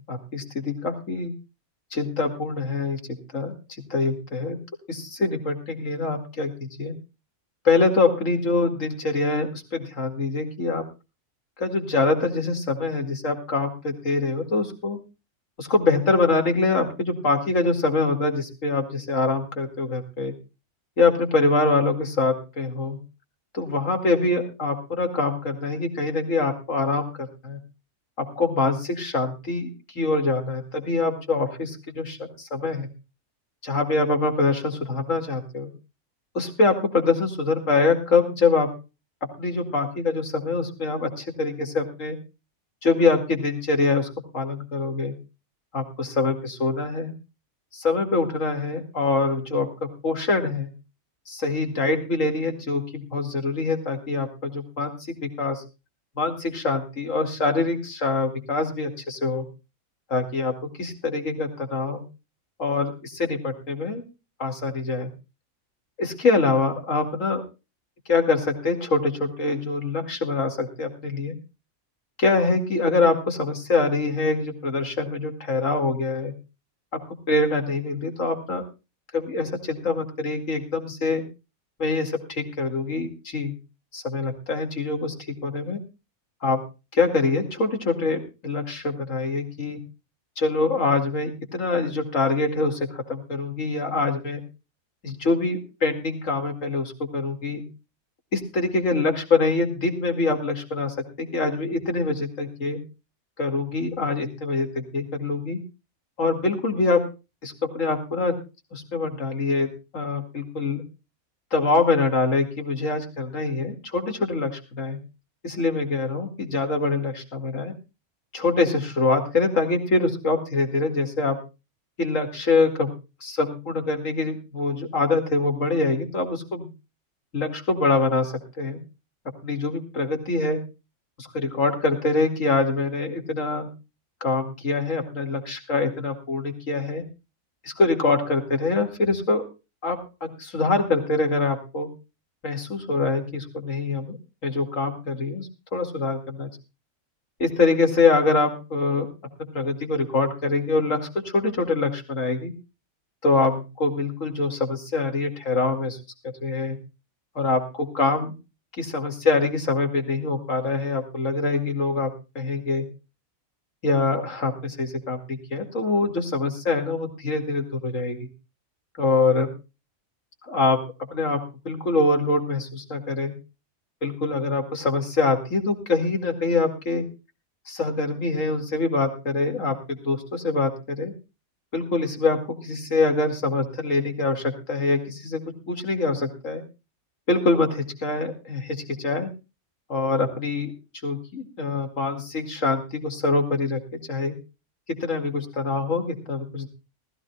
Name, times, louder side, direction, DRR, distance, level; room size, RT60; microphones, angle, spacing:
voice 1, 0.0-1.3 1.9-3.5 3.9-4.6 4.9-6.9 7.6-10.8 11.6-15.0 15.6-20.3 21.0-23.0 23.5-27.6 28.2-32.9 33.6-35.7 36.3-38.7 39.2-42.2 42.8-45.1 45.7-47.1 47.7-50.7 51.3-54.9 55.2-55.6 56.2-59.5 60.1-62.0 62.6-64.0 64.4-65.1 66.0-67.4 68.1-71.3 72.2-76.3 76.9-77.0 77.3-78.6 79.1-81.2 81.8-83.5 83.9-85.1 85.4-85.8 86.4-86.6 86.9-89.8 90.4-94.4 95.0-97.6 98.3-102.8 103.4-105.6 106.2-107.1 107.4-108.4 108.7-110.8 111.5-115.0 115.4-117.7 118.3-121.4 122.0-122.9 123.2-126.7 127.3-128.8 129.4-130.6 131.2-133.7 134.2-137.0 137.6-139.4 139.8-141.9 142.4-144.2 144.4-146.5 147.4-149.1 149.4-152.5 153.2-156.0 156.2-156.8 157.4-158.3 158.8-162.1 162.4-162.8 163.8-168.3 169.0-169.5 170.5-170.8 171.1-173.3 174.0-177.1 177.7-181.1 181.7-186.6 187.3-189.3 189.9-190.7 191.0-194.3 194.9-196.7, left 3 dB, 60° left, 4 dB, 2.5 m, -24 dB
19.5 x 14.5 x 2.3 m, 0.29 s
omnidirectional pair, 1.6 m